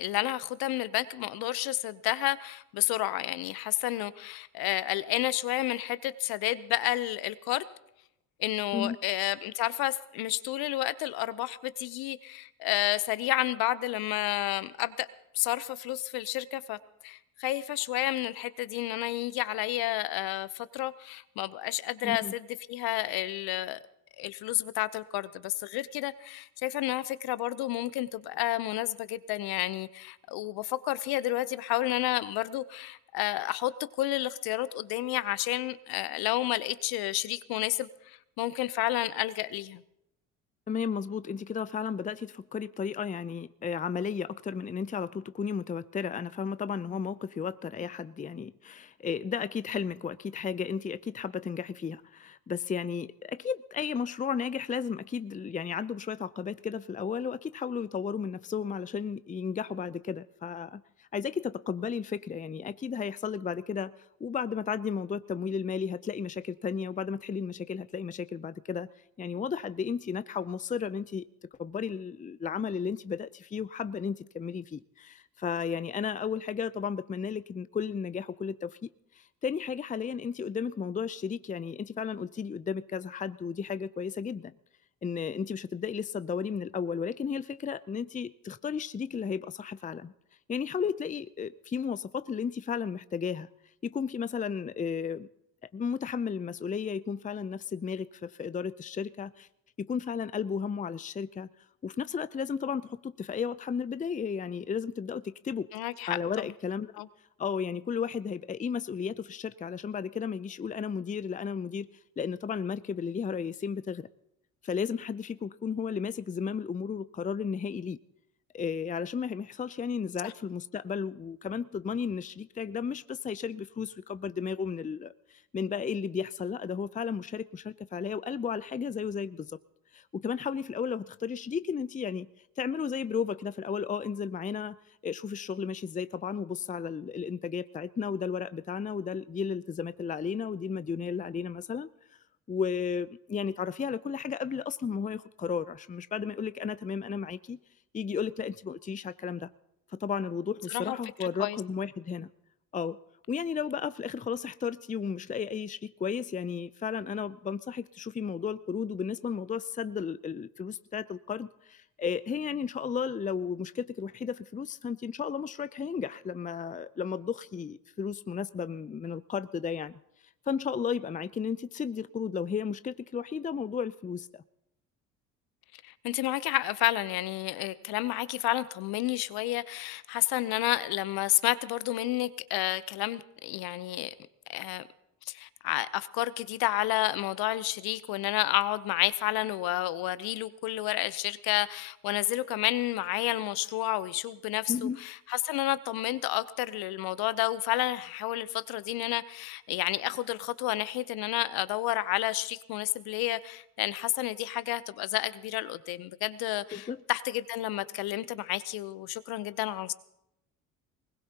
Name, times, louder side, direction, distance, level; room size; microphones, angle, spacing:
voice 1, 0.0-7.6 8.4-15.1 15.3-16.8 17.0-23.8 24.2-33.7 34.0-39.8 105.7-106.5 107.0-107.1 120.2-120.3 150.7-151.6 175.8-184.1 184.5-184.8 185.3-209.9, left 16 dB, 65° left, 0.9 m, -30 dB
voice 2, 22.0-22.3 40.7-63.9 64.2-68.9 69.2-71.3 71.6-78.9 79.2-84.5 85.0-90.1 90.5-93.5 93.8-95.3 95.7-99.5 99.8-101.5 101.8-105.7 106.1-106.9 107.4-111.9 112.2-114.1 114.6-118.0 118.5-129.6 129.9-132.3 132.6-134.7 135.0-141.9 142.5-147.6 147.9-149.5 149.9-152.3 152.7-153.0 153.3-170.0 170.5-174.3 194.7-195.0 206.7-207.0, left 6 dB, 20° left, 0.6 m, -34 dB
23.0 x 20.5 x 2.9 m
hypercardioid pair, 60°, 40 cm